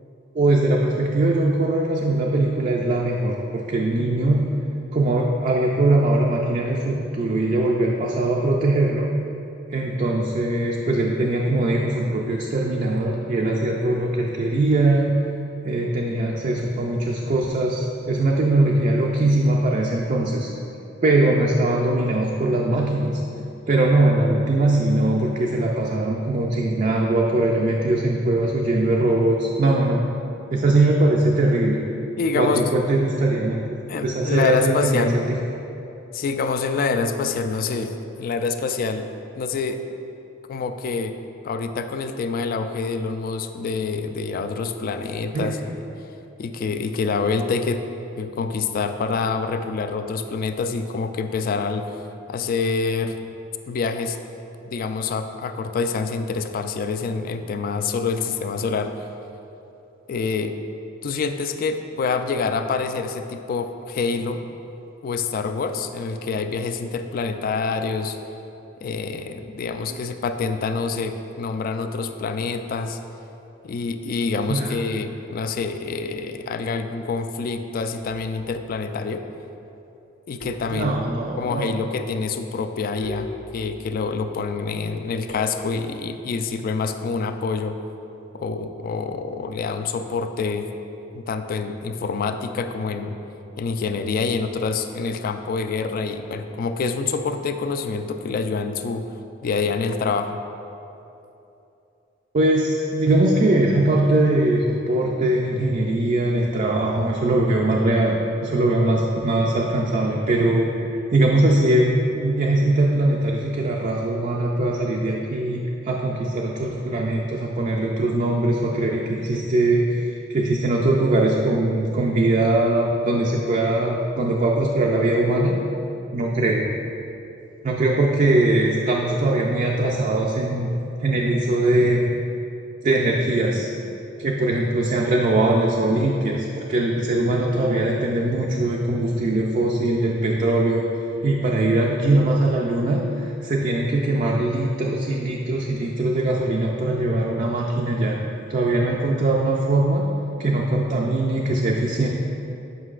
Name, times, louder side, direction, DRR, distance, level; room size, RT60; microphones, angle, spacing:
voice 1, 0.4-4.4 4.9-9.1 9.7-15.2 15.6-20.5 21.0-23.2 23.7-30.0 30.5-31.8 32.3-33.6 34.0-35.4 45.3-45.5 74.5-74.8 80.7-81.8 102.3-108.2 108.4-125.5 126.1-126.7 127.6-130.7 131.0-132.2 132.8-133.7 134.2-140.9 141.2-143.0 143.4-148.2 148.5-150.1 150.4-152.1, right 2 dB, 40° right, -1 dB, 0.4 m, -21 dB
voice 2, 32.2-32.6 33.9-35.2 36.1-39.1 39.4-39.8 40.5-41.1 41.4-45.8 46.4-47.8 48.2-52.0 52.3-53.2 53.7-54.2 54.6-59.0 60.1-60.5 61.0-64.4 65.0-68.2 68.8-73.0 73.6-79.3 80.3-81.0 81.4-87.8 88.3-90.7 91.1-93.2 93.6-99.2 99.4-100.4, left 4 dB, 50° left, 8 dB, 0.3 m, -26 dB
sound 1, 80.4-81.3 83.0-84.0 85.3-86.0, equal, 65° left, 1.5 m, -38 dB
7.7 x 5.5 x 2.4 m, 2.8 s
head